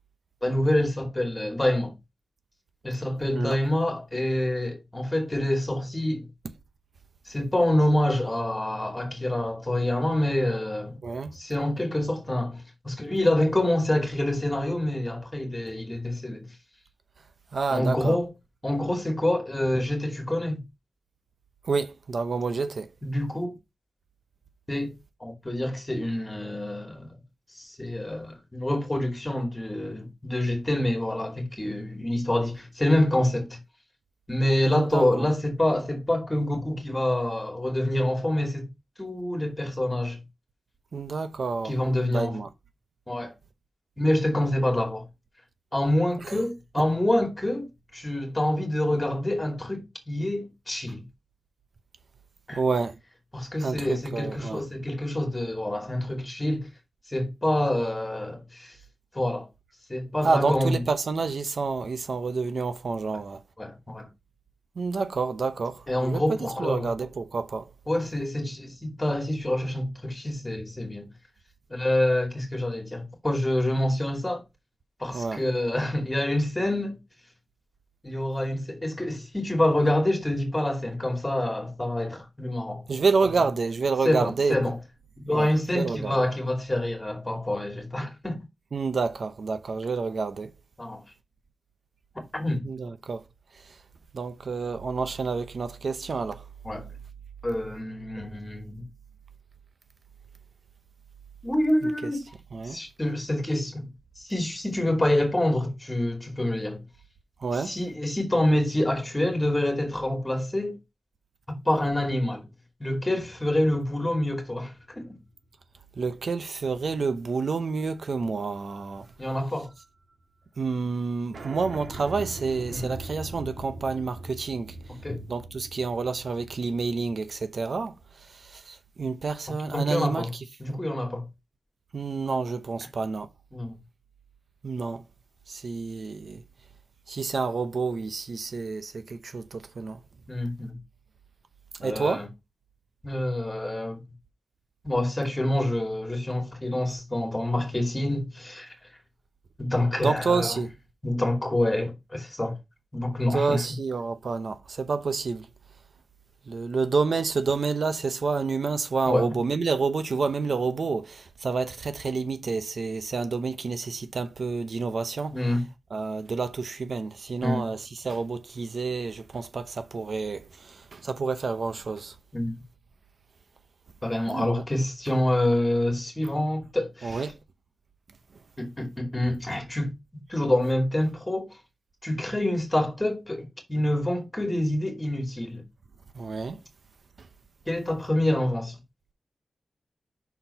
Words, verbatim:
La nouvelle, elle s'appelle euh, Daima. Elle s'appelle Hmm. Daima et en fait, elle est sortie. C'est pas en hommage à Akira Toriyama, mais euh, Ouais. c'est en quelque sorte un. Parce que lui, il avait commencé à écrire le scénario, mais après, il est, il est décédé. Ah, En d'accord. gros, en gros, c'est quoi? Euh, G T, tu connais. Oui, Dragon Ball G T. Du coup, c'est, on peut dire que c'est une, euh, c'est euh, une reproduction de, de G T, mais voilà, avec euh, une histoire différente. C'est le même concept. Mais là, t'as- là, D'accord. c'est pas, c'est pas que Goku qui va redevenir enfant, mais c'est tous les personnages qui D'accord. vont devenir enfants. Daima. Ouais. Mais je te conseille pas de la voir. À moins que, à moins que tu as envie de regarder un truc qui est chill. Ouais. Parce que Un c'est c'est truc, euh, quelque ouais. chose, c'est quelque chose de, voilà, c'est un truc chill. C'est pas, euh, voilà, c'est pas Ah, donc tous les Dragon. personnages, ils sont, ils sont redevenus enfants, Ouais, genre. euh. ouais, ouais. D'accord, d'accord. Et en Je vais gros, peut-être le pourquoi? regarder, pourquoi pas. Ouais, c'est, c'est, si t'as, si tu recherches un truc chill, c'est c'est bien. Euh, qu'est-ce que j'allais dire? Pourquoi je, je mentionne ça? Parce Ouais. que il y a une scène, il y aura une scène. Est-ce que si tu vas le regarder, je te dis pas la scène, comme ça, ça va être plus marrant. Je vais le Comme ça. regarder, je vais le C'est bon, regarder. c'est bon. Il y aura Ouais, une je vais scène le qui va, regarder. qui va te faire rire euh, par rapport au résultat. D'accord, d'accord, je vais le regarder. Ça marche. D'accord. Donc, euh, on enchaîne avec une autre question alors. Ouais. Euh, Oui, oui, Une oui, oui. question. Ouais. Si je te- Cette question, si, si tu veux pas y répondre, tu, tu peux me le dire. Ouais. Si, si ton métier actuel devrait être remplacé par un animal, lequel ferait le boulot mieux que toi? Lequel ferait le boulot mieux que moi? Il n'y en a pas. Hmm, moi, mon travail, c'est, c'est la création de campagnes marketing. Ok. Donc, tout ce qui est en relation avec l'emailing, et cetera. Une Donc, personne, un donc il n'y en a animal pas. qui... f- Du coup, il n'y en a pas. Non, je pense pas, non. Non. Non. Si, si c'est un robot, oui. Si c'est, c'est quelque chose d'autre, non. Mhm. Et Euh, toi? euh, Moi aussi, actuellement, je, je suis en freelance dans, dans le marketing. Donc, Donc, toi euh, aussi. donc ouais, ouais, c'est ça. Donc, non. Toi aussi, il y aura pas, non. C'est pas possible. Le, le domaine, ce domaine-là, c'est soit un humain, soit un Ouais, robot. Même les robots, tu vois, même les robots, ça va être très très limité. C'est, c'est un domaine qui nécessite un peu d'innovation, Mhm. euh, de la touche humaine. Sinon, euh, Mhm. si c'est robotisé, je pense pas que ça pourrait, ça pourrait faire grand-chose. Mhm. Vraiment. Alors, question euh, suivante. Oui, Hum, hum, hum, hum. Tu, toujours dans le même thème pro, tu crées une start-up qui ne vend que des idées inutiles. oui. Quelle est ta première invention?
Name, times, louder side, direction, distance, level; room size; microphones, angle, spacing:
voice 1, 0.4-1.9 2.8-6.2 7.3-11.0 11.3-16.5 17.7-18.3 18.6-20.6 23.0-23.5 24.7-24.9 25.2-27.1 27.5-33.6 34.3-38.7 39.0-40.2 41.6-42.4 43.1-43.3 44.0-45.1 45.7-51.0 52.5-52.6 53.3-56.7 57.1-58.7 59.1-59.5 59.9-60.8 63.6-64.1 65.9-66.9 67.9-71.1 71.7-74.4 75.0-77.0 78.0-82.9 84.0-84.8 85.2-88.4 90.8-91.0 92.1-92.6 96.6-96.9 97.4-98.8 101.4-102.2 102.7-103.9 104.2-106.8 107.6-110.8 111.5-112.4 112.8-115.2 119.2-119.7 122.7-122.9 125.0-125.2 129.7-130.3 130.6-131.3 133.5-133.8 140.3-140.8 141.8-142.3 143.0-144.0 144.8-148.7 149.6-150.5 151.0-152.6 152.9-153.6 159.1-159.3 165.3-165.6 167.4-167.7 172.3-172.6 174.0-177.3 178.6-181.5 182.0-185.6 187.7-188.8, left 1 dB, 15° left, 2.4 m, -27 dB
voice 2, 11.0-11.4 17.5-18.2 21.6-22.9 34.7-35.3 40.9-41.7 42.0-42.5 46.2-46.4 52.5-53.0 53.6-54.6 60.2-63.4 64.8-67.7 75.1-75.4 82.9-84.6 85.3-86.2 88.7-90.5 92.6-93.3 93.5-93.8 94.1-96.5 101.8-102.1 102.5-102.8 107.4-107.8 116.0-119.1 120.6-125.0 125.3-130.4 131.9-133.3 134.6-135.0 135.5-136.4 137.1-140.0 141.7-142.3 150.0-150.8 153.3-155.5 156.5-165.4 165.9-172.1 174.3-174.6 177.0-177.4 186.1-186.6 187.2-187.3, right 4 dB, 65° right, 0.7 m, -29 dB
sound 1, 113.1-115.7 116.2-116.3 117.8-118.2 118.4-119.8 120.1-120.2 120.4-120.5 120.8-120.9 121.3-128.0, right 2 dB, 80° right, 2.0 m, -43 dB
5.9 x 4.4 x 5.6 m
wide cardioid pair, 120°, 0 cm